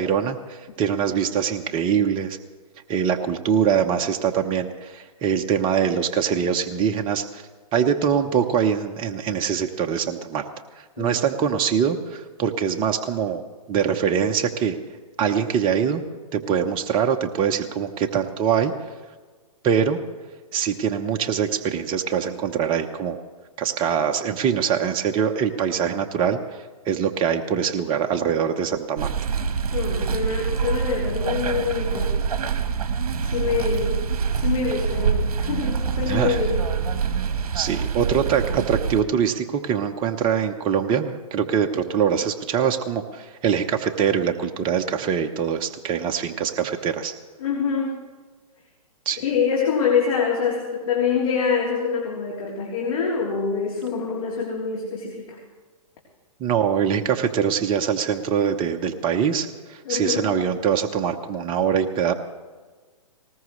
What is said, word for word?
Tayrona. Tiene unas vistas increíbles, eh, la cultura, además está también el tema de los caseríos indígenas. Hay de todo un poco ahí en, en, en ese sector de Santa Marta. No es tan conocido porque es más como de referencia que alguien que ya ha ido te puede mostrar o te puede decir como qué tanto hay, pero sí tiene muchas experiencias que vas a encontrar ahí como cascadas, en fin, o sea, en serio el paisaje natural es lo que hay por ese lugar alrededor de Santa Marta. Sí, otro atractivo turístico que uno encuentra en Colombia, creo que de pronto lo habrás escuchado, es como el eje cafetero y la cultura del café y todo esto que hay en las fincas cafeteras. Ujú. Sí. Y es como en esa, o sea, también llega a esa zona como de Cartagena o es como una zona muy específica. No, el eje cafetero sí ya es al centro de- de- del país. Si es en Ujú. avión te vas a tomar como una hora y peda-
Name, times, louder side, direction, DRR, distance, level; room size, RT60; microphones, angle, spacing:
voice 1, 0.0-2.4 2.9-7.4 7.7-10.5 10.8-13.4 13.7-14.8 15.2-16.0 16.3-18.7 19.6-20.0 20.5-23.2 23.6-26.6 26.9-29.1 36.1-36.4 37.5-47.1 49.1-49.2 56.4-62.1, right 7 dB, 25° right, 5 dB, 1.0 m, -23 dB
sound 1, 29.0-39.0, right 6 dB, 70° right, 1.3 m, -25 dB
voice 2, 29.7-32.2 33.3-34.0 34.3-36.6 47.4-48.0 49.2-55.4 59.9-60.3, left 6 dB, 60° left, -2 dB, 3.5 m, -25 dB
20.0 x 19.0 x 3.2 m, 1.4 s
hypercardioid pair, 130°, 19 cm